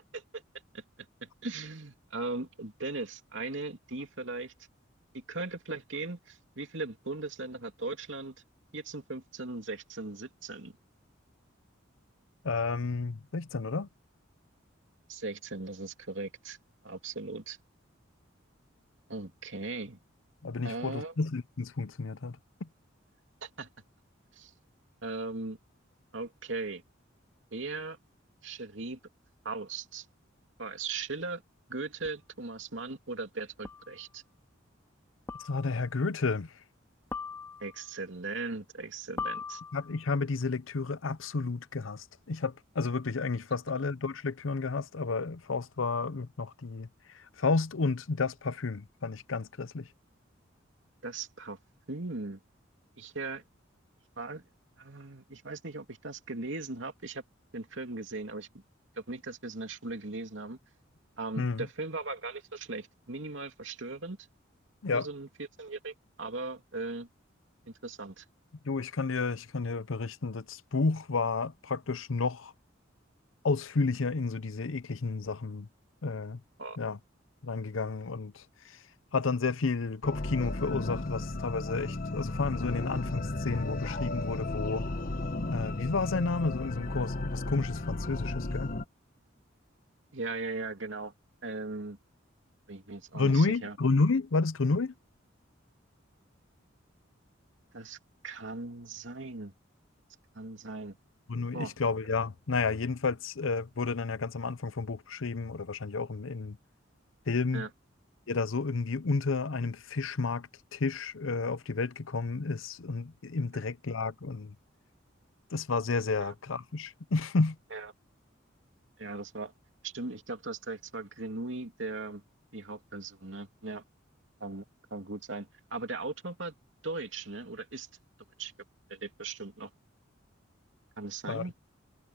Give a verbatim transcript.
Ähm, Dennis, eine, die vielleicht, die könnte vielleicht gehen. Wie viele Bundesländer hat Deutschland? vierzehn, fünfzehn, sechzehn, siebzehn. Ähm, sechzehn, oder? sechzehn, das ist korrekt. Absolut. Okay. Da bin ich froh, dass Äh, das wenigstens funktioniert hat. ähm, okay. Wer schrieb Faust? War es Schiller, Goethe, Thomas Mann oder Bertolt Brecht? Das war der Herr Goethe. Exzellent, exzellent. Ich hab- ich habe diese Lektüre absolut gehasst. Ich habe also wirklich eigentlich fast alle Deutschlektüren gehasst, aber Faust war mit noch die Faust und das Parfüm fand ich ganz grässlich. Das Parfüm. Ich, äh, ich war, äh, ich weiß nicht, ob ich das gelesen habe. Ich habe den Film gesehen, aber ich glaube nicht, dass wir es in der Schule gelesen haben. Ähm, der Hm. Film war aber gar nicht so schlecht. Minimal verstörend für Ja, so einen vierzehn-Jährigen, aber äh, interessant. du, ich kann dir, ich kann dir berichten, das Buch war praktisch noch ausführlicher in so diese ekligen Sachen äh, Oh, ja, reingegangen und hat dann sehr viel Kopfkino verursacht, was teilweise echt, also vor allem so in den Anfangsszenen, wo beschrieben wurde, wo, äh, wie war sein Name? So in so einem Kurs, was komisches Französisches, gell? ja, ja, ja, genau. Ähm, bin ich mir jetzt auch nicht Grenouille? sicher. Grenouille? War das Grenouille? Das kann sein. Das kann sein. Grenouille, Oh, ich glaube, ja. Naja, jedenfalls äh, wurde dann ja ganz am Anfang vom Buch beschrieben, oder wahrscheinlich auch im, im Film, ja. der da so irgendwie unter einem Fischmarkttisch äh, auf die Welt gekommen ist und im Dreck lag und das war sehr, sehr grafisch. Ja. Ja, das war, stimmt, ich glaube, du hast recht, es war Grenouille, der, die Hauptperson, ne? Ja, kann, kann gut sein. Aber der Autor war deutsch, ne? Oder ist deutsch? Ich glaub, der lebt bestimmt noch. Kann es Äh, sein?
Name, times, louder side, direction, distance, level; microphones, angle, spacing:
voice 1, 1.2-4.5 5.1-8.3 8.7-10.8 15.1-16.6 16.8-17.6 19.1-20.0 20.6-21.1 23.4-23.7 24.4-24.5 25.0-25.6 26.1-26.8 27.5-28.0 28.4-29.0 29.4-30.1 30.6-31.4 31.7-34.2 37.6-39.6 51.0-51.6 51.9-52.4 53.0-53.4 54.2-54.4 54.8-57.2 57.5-58.6 59.0-60.6 61.2-64.2 64.9-65.3 65.6-67.1 67.7-68.2 76.6-76.8 90.1-91.1 91.4-92.0 92.7-93.8 97.7-98.0 98.2-99.5 100.3-101.0 101.5-101.7 107.5-107.7 113.5-113.6 116.2-116.3 117.7-117.9 119.0-119.5 119.8-122.2 122.5-123.8 124.4-124.6 124.9-126.5 126.8-127.9 128.4-128.5 128.9-129.7 131.0-131.5, right 3 dB, 70° right, 2.9 m, -38 dB
voice 2, 12.4-13.9 20.4-22.7 35.4-36.5 39.7-46.9 47.4-49.9 61.4-61.7 64.8-65.1 68.6-72.5 73.4-75.7 76.0-76.4 76.8-77.0 77.4-78.8 79.1-84.9 85.5-88.7 93.1-94.9 101.3-106.6 107.3-107.6 108.3-114.6 115.5-117.6 131.3-131.5, left 4 dB, 90° left, 0.7 m, -31 dB
sound 1, 32.0-32.1 33.6-34.0 35.3-35.8 37.1-37.9 39.2-40.1, left 4 dB, 15° left, 2.7 m, -40 dB
sound 2, 80.0-88.8, left 2 dB, 45° left, 1.1 m, -34 dB
head